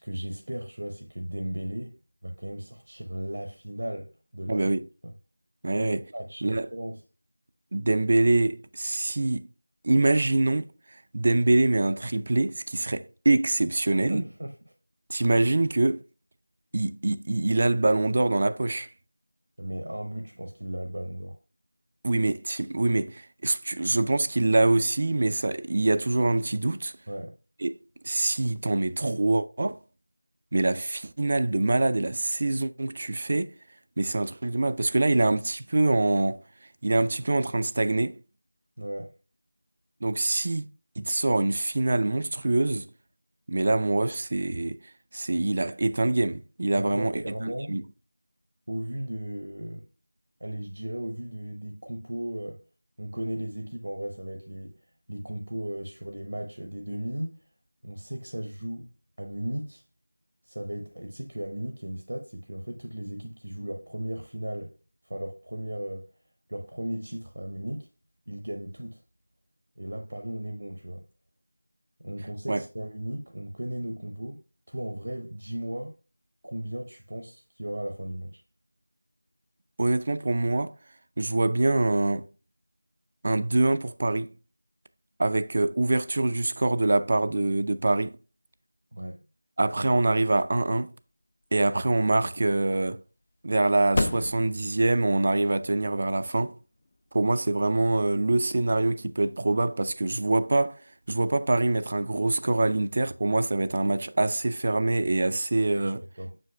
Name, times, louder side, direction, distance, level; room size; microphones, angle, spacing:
voice 1, 0.0-4.7 5.0-5.1 5.7-7.0 13.9-14.6 19.6-21.4 27.1-27.3 38.8-39.1 46.7-47.8 48.7-49.9 50.4-52.6 53.0-54.8 55.1-57.4 57.8-58.9 59.2-59.8 60.4-64.8 65.0-66.1 66.5-67.9 68.3-69.0 69.8-71.1 72.0-74.4 74.7-76.0 76.4-78.4 88.9-89.2 105.8-106.3, right 1 dB, 75° right, 0.7 m, -36 dB
voice 2, 4.5-4.8 5.6-6.0 6.4-6.7 7.7-9.4 9.8-10.7 11.1-14.2 15.1-16.0 16.7-18.9 22.0-26.9 27.6-27.7 28.0-29.8 30.5-33.5 34.0-36.4 36.8-38.2 40.0-40.7 41.0-42.8 43.5-44.8 45.1-47.2 47.7-47.8 72.5-72.6 79.8-80.7 81.2-82.3 83.2-84.3 85.2-88.2 89.6-90.9 91.5-93.0 93.4-96.5 97.1-100.8 101.1-106.0, right 2 dB, 40° right, 0.4 m, -24 dB
sound 1, 91.3-98.6, left 2 dB, 30° left, 0.5 m, -36 dB
7.6 x 5.7 x 2.2 m
figure-of-eight pair, 170°, 0 cm